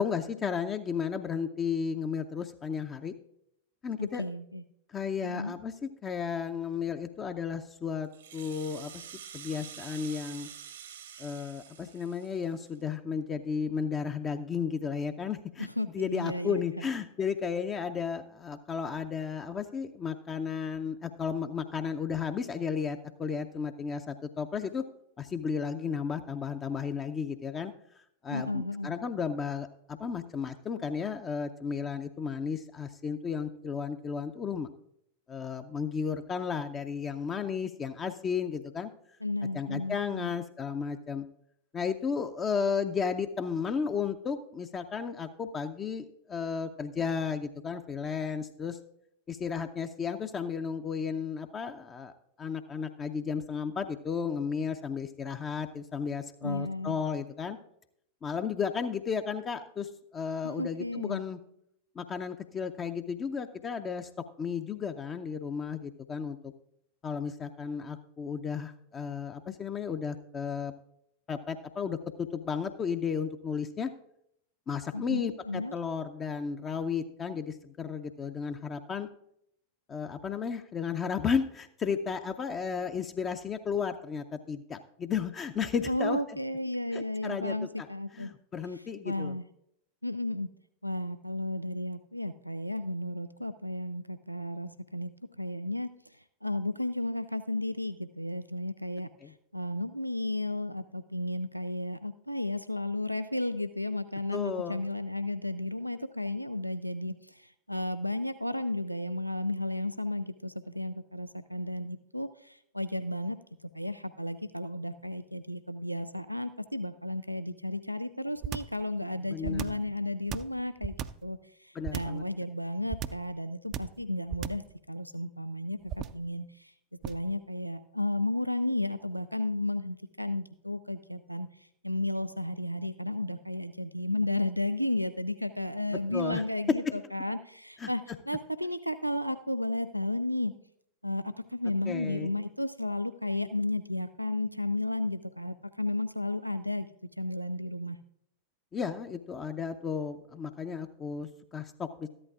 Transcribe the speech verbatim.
Tahu nggak sih caranya gimana berhenti ngemil terus sepanjang hari? Kan kita Oke oke. kayak apa sih, kayak ngemil itu adalah suatu apa sih, kebiasaan yang, eee, apa sih namanya, yang sudah menjadi mendarah daging gitulah ya kan, itu jadi Iya aku iya. nih. Jadi kayaknya ada, eee, kalau ada apa sih, makanan eee, kalau mak makanan udah habis aja lihat aku lihat cuma tinggal satu toples itu pasti beli lagi nambah, tambahan-tambahin lagi gitu ya kan. Eee, Mhm sekarang mhm. kan udah ba apa, macem-macem kan ya, eee, cemilan itu manis, asin tuh yang kiloan-kiloan tuh aduh ma eee, menggiurkanlah dari yang manis, yang asin gitu kan, Bener bener. kacang-kacangan segala macam. Nah itu, eee, jadi temen untuk misalkan aku pagi, eee, kerja gitu kan freelance, terus istirahatnya siang tuh sambil nungguin apa, eee, anak-anak ngaji jam setengah empat itu ngemil sambil istirahat, itu sambil Iya. scroll-scroll gitu kan. Malam juga kan gitu ya kan Kak, terus, eee, udah gitu Oke. bukan makanan kecil kayak gitu juga, kita ada stok mie juga kan di rumah gitu kan untuk kalau misalkan aku udah, eee, apa sih namanya, udah kepepet apa, udah ketutup banget tuh ide untuk nulisnya, masak mie Mhm pakai mhm. telur dan rawit kan jadi seger gitu dengan harapan, eee, apa namanya, dengan harapan cerita apa, eee, inspirasinya keluar, ternyata tidak gitu. Nah itu tahu Oke, iya iya iya, caranya paham tuh sih Kak, paham sih. berhenti gitu Wah, loh. mhm mhm. Wah, kalau dari aku ya, Kak, ya, menurutku apa yang Kakak rasakan itu kayaknya, eee, bukan cuma Kakak sendiri gitu ya, istilahnya kayak, Oke. eee, ngemil atau pingin kayak apa ya, selalu refill gitu ya Betul. makanan-makanan yang ada di rumah itu kayaknya udah jadi, eee, banyak orang juga yang mengalami hal yang sama gitu seperti yang Kakak rasakan dan itu wajar banget gitu, Kak, ya, apalagi kalau udah kayak jadi kebiasaan pasti bakalan kayak dicari-cari terus nih kalau nggak ada camilan Benar. yang ada di rumah kayak gitu. Benar Wah, banget wajar Kak. banget, Kak, dan itu pasti nggak mudah sih kalau seumpamanya Kakak ingin istilahnya kayak, eee, mengurangi ya atau bahkan menghentikan gitu kegiatan nyemil sehari-hari karena udah kayak jadi mendarah daging ya tadi Kakak, eee, Betul. bilang kayak gitu kan. Wah, nah tapi nih, Kak, kalau aku boleh tahu nih, eee, apakah memang Oke. di rumah itu selalu kayak menyediakan camilan gitu, Kak? Apakah memang selalu ada gitu camilan di rumah? Iya, itu ada tuh, makanya aku suka stok di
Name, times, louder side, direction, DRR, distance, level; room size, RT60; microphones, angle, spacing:
voice 1, 0.0-3.1 3.8-4.2 4.9-8.9 9.3-10.5 11.2-15.7 15.9-24.9 25.2-27.7 28.2-34.7 35.3-38.9 39.5-41.3 41.7-48.8 49.3-52.1 52.4-57.6 58.2-61.4 62.0-64.1 64.4-66.5 67.0-70.7 71.3-73.9 74.7-79.1 79.9-86.2 86.9-87.9 88.1-89.4 99.2-99.3 104.3-104.9 119.3-119.8 121.7-122.2 136.1-136.4 136.7-136.9 137.8-137.9 141.9-142.3 148.7-152.1, left 6 dB, 25° left, 7 dB, 0.5 m, -33 dB
voice 2, 4.0-4.6 5.2-5.5 15.6-16.9 28.3-29.0 39.2-40.3 56.4-57.0 60.4-61.2 74.9-75.7 85.9-88.3 88.7-89.5 90.0-90.5 90.8-95.1 95.4-113.4 113.7-121.0 121.2-126.7 127.0-140.5 141.0-146.9 147.2-148.0, left 1 dB, 90° left, 12 dB, 0.3 m, -33 dB
Rattle (instrument), 8.0-12.8, right 8 dB, 65° right, 0.9 m, -47 dB
sound 1, 118.4-118.8 119.4-119.9 120.3-121.3 121.8-122.2 122.9-123.3 123.7-124.0 124.3-124.7 125.9-126.3 127.0-127.3, right 9 dB, 35° right, 0.4 m, -35 dB
13.5 x 11.0 x 2.4 m, 0.74 s
figure-of-eight pair, 90°, 0 cm